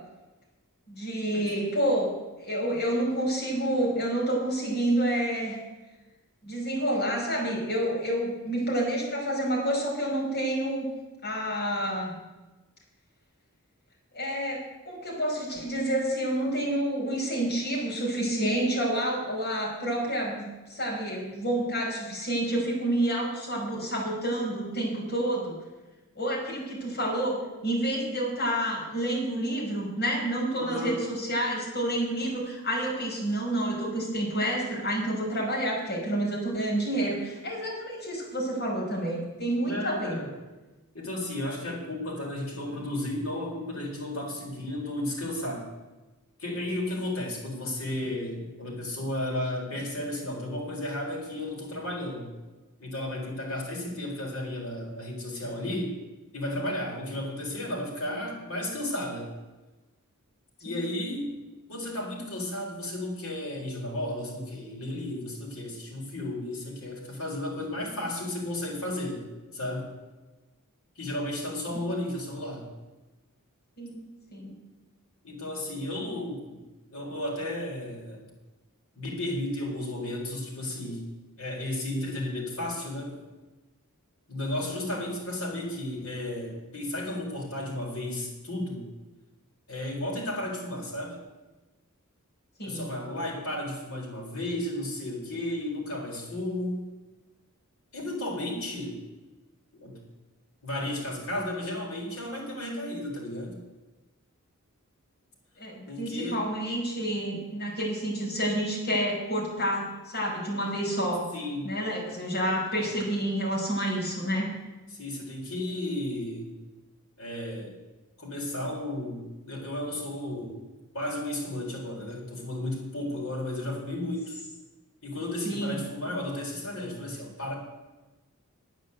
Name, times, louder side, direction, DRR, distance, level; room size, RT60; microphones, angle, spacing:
voice 1, 0.9-2.1 2.4-5.6 6.4-10.9 11.2-12.1 14.1-25.6 26.2-27.4 27.6-40.2 60.6-60.7 73.8-74.0 74.3-74.5 92.6-92.9 105.6-111.3 111.6-114.5 125.4-125.8, right 1 dB, 50° left, -3 dB, 5.1 m, -29 dB
voice 2, 30.6-31.0 39.6-40.3 40.9-45.7 46.4-52.3 52.8-56.0 56.3-59.3 60.6-61.3 61.7-69.2 69.5-69.9 71.0-72.6 75.2-76.6 76.9-78.3 79.0-81.1 81.4-83.2 84.3-88.8 89.7-91.2 92.6-96.9 97.9-99.0 99.8-100.0 100.6-103.6 105.9-106.4 111.3-111.7 112.7-112.9 114.9-116.5 117.2-117.8 118.2-120.6 120.9-124.4 125.0-127.5, left 1 dB, 65° left, -1 dB, 4.3 m, -33 dB
10.5 x 9.3 x 8.0 m, 1.1 s
head